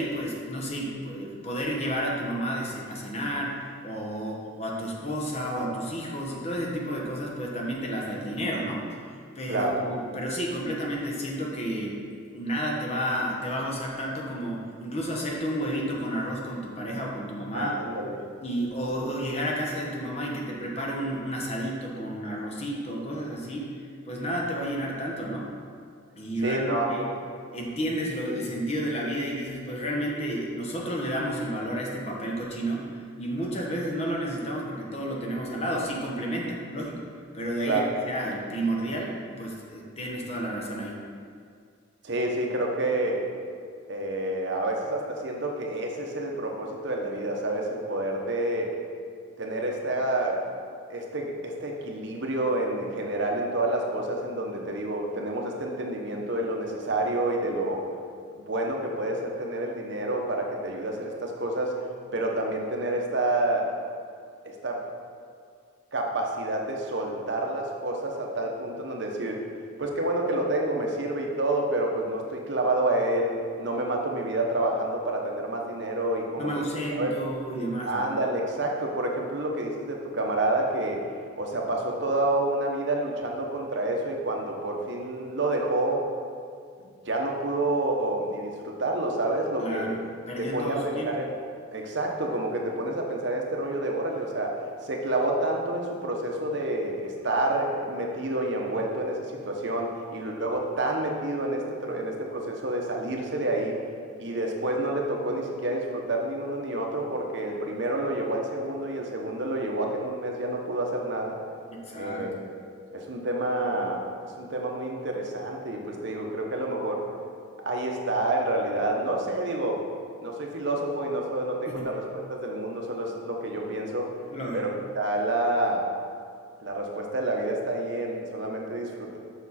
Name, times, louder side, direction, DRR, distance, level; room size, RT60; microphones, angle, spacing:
voice 1, 0.0-8.8 9.3-12.0 12.3-17.7 18.4-23.8 24.0-25.5 26.2-27.0 27.5-37.0 37.3-41.0 76.4-78.1 89.6-90.0 90.3-91.1 111.7-112.2 121.7-121.9 124.3-124.6, equal, 30° left, -2 dB, 1.1 m, -31 dB
voice 2, 17.5-18.2 26.4-26.9 37.6-37.9 42.0-43.2 43.9-48.7 49.4-50.5 50.9-57.9 58.3-61.7 62.1-63.7 64.4-64.9 65.9-69.4 69.8-76.6 76.9-77.1 77.9-81.0 81.4-86.1 86.8-89.9 90.4-91.3 91.7-103.8 104.2-111.4 111.9-112.4 112.9-114.0 114.4-117.1 117.6-119.8 120.2-124.1 124.5-125.9 126.6-129.2, right 1 dB, 60° right, 0 dB, 0.9 m, -28 dB
7.0 x 6.0 x 4.2 m, 2.2 s
head